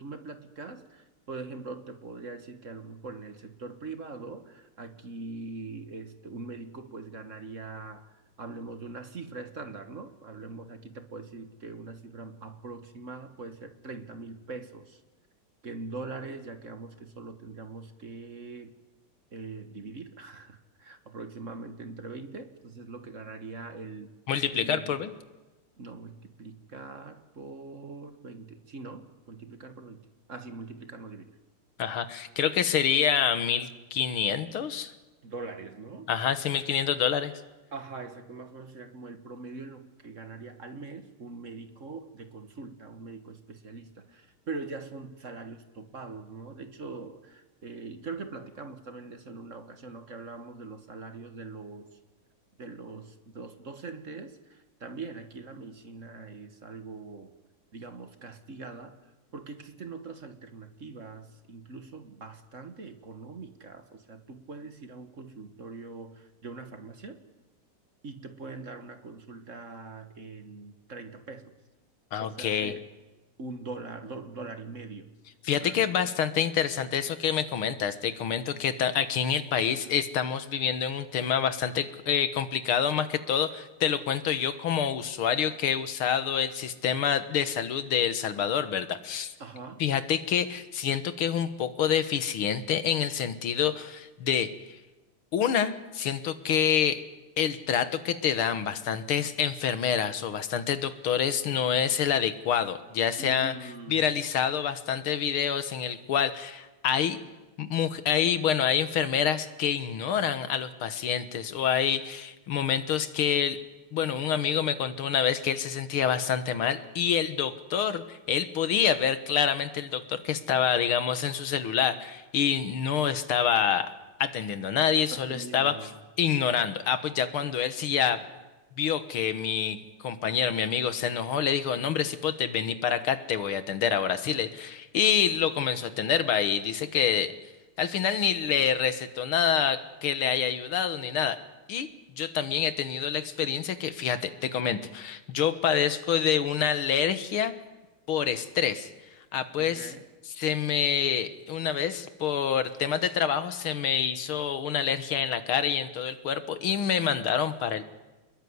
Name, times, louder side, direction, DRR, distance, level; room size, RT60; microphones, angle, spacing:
voice 1, 0.0-15.0 15.6-18.7 19.3-24.1 24.5-25.1 25.8-31.3 35.2-36.1 37.7-51.9 52.6-57.3 57.7-67.2 68.0-71.5 72.2-72.9 73.4-75.2 75.6-75.8 89.4-89.8 103.2-104.0 125.1-125.9 149.6-150.1, right 3 dB, 40° right, 9 dB, 1.6 m, -42 dB
voice 2, 24.3-25.1 31.8-34.9 36.1-37.3 72.1-72.8 75.4-89.3 89.8-94.5 95.3-97.0 97.4-103.5 103.9-107.2 107.6-113.6 113.9-123.9 124.2-125.8 126.2-128.2 128.8-137.3 137.8-141.4 141.7-141.9 142.2-147.5 148.1-148.9 149.3-149.9 150.4-157.8, left 8 dB, 70° left, 12 dB, 2.2 m, -27 dB
27.5 x 21.0 x 9.6 m, 1.1 s
omnidirectional pair, 2.4 m